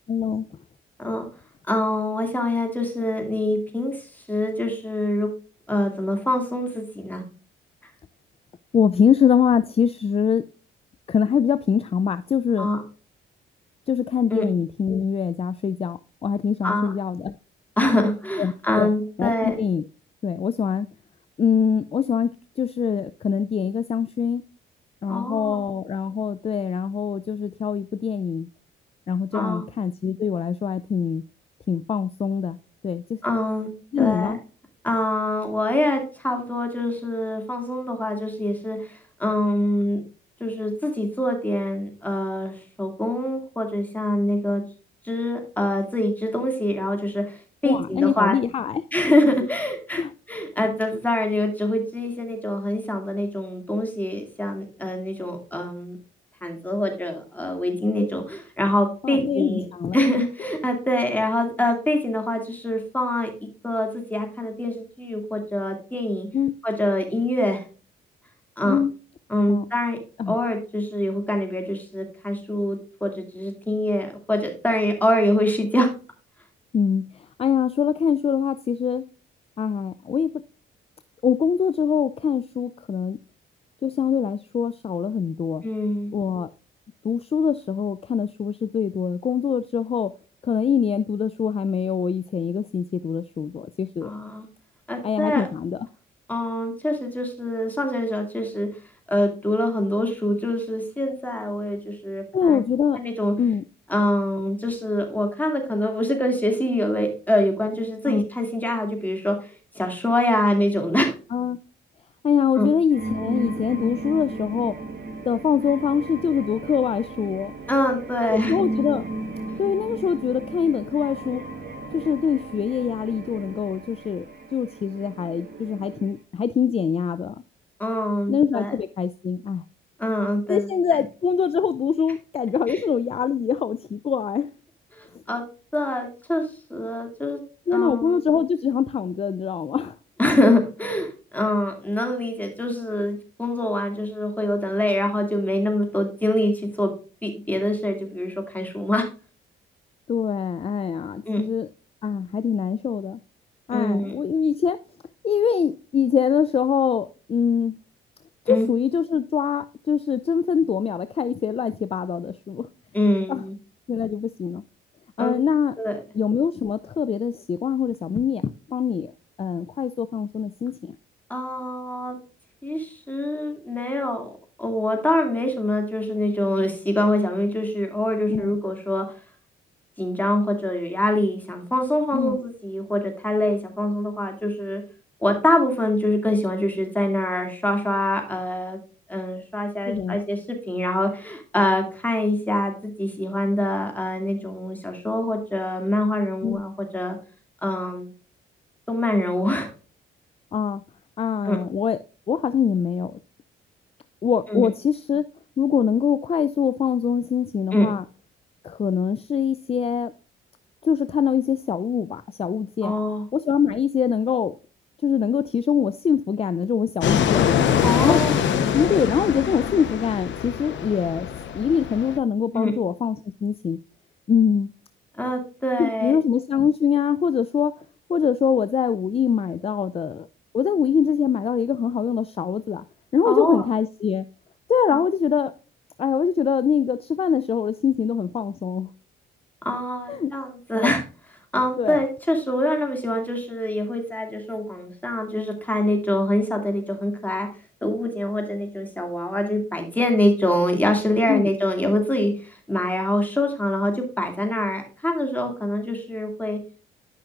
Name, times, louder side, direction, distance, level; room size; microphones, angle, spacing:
voice 1, 0.1-0.5 8.7-10.5 11.1-12.7 13.9-17.4 18.4-18.5 18.8-18.9 19.2-19.8 20.2-20.9 21.4-24.4 25.0-28.5 29.1-31.2 31.7-32.6 32.8-33.2 33.9-34.4 47.6-48.8 50.0-50.1 59.0-60.0 66.3-66.5 68.6-68.9 69.5-69.6 70.2-70.4 76.7-79.0 79.6-80.3 81.2-83.2 83.8-85.6 86.1-86.5 87.0-90.1 90.4-94.1 95.0-95.8 102.3-103.0 103.4-103.6 108.1-108.2 111.3-111.6 112.2-114.7 115.3-117.5 118.2-119.0 119.6-121.4 121.9-124.2 124.5-127.3 128.3-129.6 130.5-134.5 137.7-140.0 150.1-151.7 152.0-153.2 153.7-154.8 155.2-157.8 158.5-162.7 163.3-163.4 163.9-164.6 165.2-165.7 166.1-168.4 168.7-169.1 169.4-171.0 178.3-178.6 182.1-182.4 189.9-190.2 196.4-196.6 200.5-200.8 201.2-202.0 202.3-203.2 204.2-205.2 205.6-208.0 208.6-210.1 210.8-212.9 213.3-214.5 215.0-217.5 218.0-218.2 218.7-221.3 221.5-223.8 224.3-224.7 225.8-227.7 228.1-230.3 230.5-232.8 233.1-234.2 234.7-235.5 236.0-238.9 240.1-240.3 240.8-241.0 241.8-242.0 251.3-251.5, left 7 dB, 30° left, 0.4 m, -23 dB
voice 2, 1.7-4.0 4.3-5.3 5.7-7.2 12.6-12.8 14.3-14.4 16.6-16.9 17.8-19.5 25.1-25.6 29.3-29.6 33.2-33.7 34.0-34.3 34.8-40.0 40.4-44.6 45.0-47.4 47.6-48.4 48.9-50.0 50.3-56.0 56.4-59.6 59.9-63.3 63.6-66.3 66.6-67.6 68.6-68.8 69.3-70.0 70.3-75.9 85.6-86.1 94.0-94.5 94.9-95.5 96.3-98.7 99.1-102.6 103.0-103.3 103.9-109.4 109.7-111.1 112.6-112.7 117.7-118.6 127.8-128.7 130.0-130.7 132.7-132.8 134.9-135.4 135.7-137.4 137.7-138.2 140.2-146.9 147.2-149.1 151.3-151.4 153.7-154.1 158.5-158.7 162.9-163.5 165.2-165.4 165.8-166.0 171.3-172.2 172.6-174.3 174.6-179.0 180.0-184.8 185.2-188.8 189.1-190.4 190.7-197.2 197.6-198.1 198.9-199.7 201.4-201.6 204.5-204.7 207.7-207.9 212.8-213.3 217.8-218.5 222.5-222.7 225.2-226.2 233.2-233.6 234.9-235.0 239.6-241.0 241.5-247.5 247.8-256.6, left 1 dB, 10° left, 2.4 m, -24 dB
sound 1, 112.9-126.2, right 2 dB, 50° right, 1.7 m, -34 dB
Fixed-wing aircraft airplane, 217.0-222.2, left 8 dB, 70° left, 0.9 m, -23 dB
12.0 x 5.7 x 2.5 m
cardioid pair, 90°, 20 cm